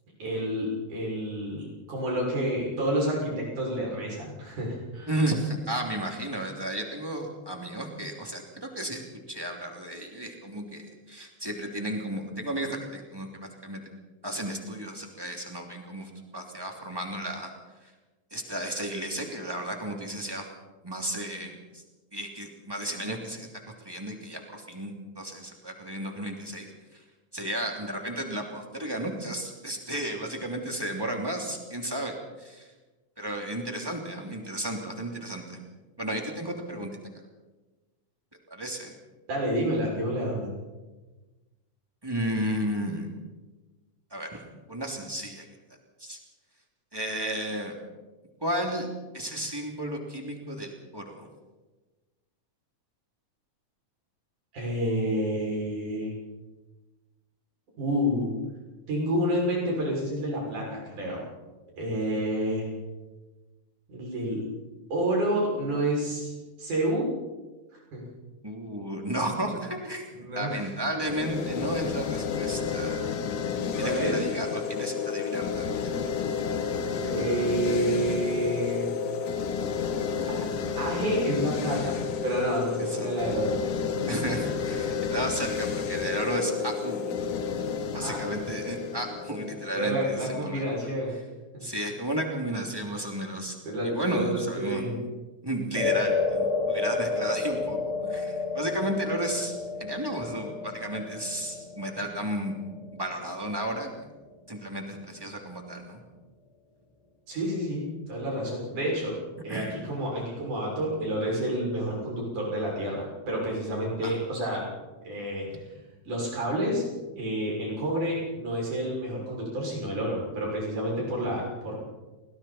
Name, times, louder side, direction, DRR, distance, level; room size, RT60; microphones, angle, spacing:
voice 1, 0.2-5.1 39.3-40.5 54.5-56.1 57.8-58.3 58.9-61.2 61.8-62.7 63.9-64.4 64.9-66.3 66.6-67.1 67.9-68.0 70.2-70.7 73.7-74.1 77.0-78.9 80.4-80.5 80.8-83.6 88.0-88.2 89.7-91.1 91.5-91.7 93.6-95.0 107.3-114.7 115.0-115.5 116.1-116.8 117.2-121.8, right 1 dB, 85° right, -3 dB, 8.3 m, -29 dB
voice 2, 5.1-13.8 14.2-17.5 17.8-17.9 18.3-20.5 20.8-21.8 22.1-23.5 23.8-27.0 27.3-32.7 33.2-35.6 36.0-36.9 38.5-38.9 42.0-43.1 44.1-44.4 44.7-45.5 46.0-46.2 46.9-47.7 48.4-48.9 49.1-51.3 68.4-73.1 73.8-75.9 82.8-83.1 84.1-87.2 87.9-90.7 91.6-93.6 93.8-94.9 95.4-102.5 102.9-103.9 104.5-106.0 109.5-109.7 114.0-114.2, right 1 dB, 10° right, 1 dB, 2.7 m, -33 dB
sound 1, 71.0-90.1, left 6 dB, 75° left, 2.8 m, -31 dB
sound 2, 95.7-104.2, left 4 dB, 10° left, 3.2 m, -31 dB
29.5 x 20.5 x 4.5 m, 1.2 s
omnidirectional pair, 3.4 m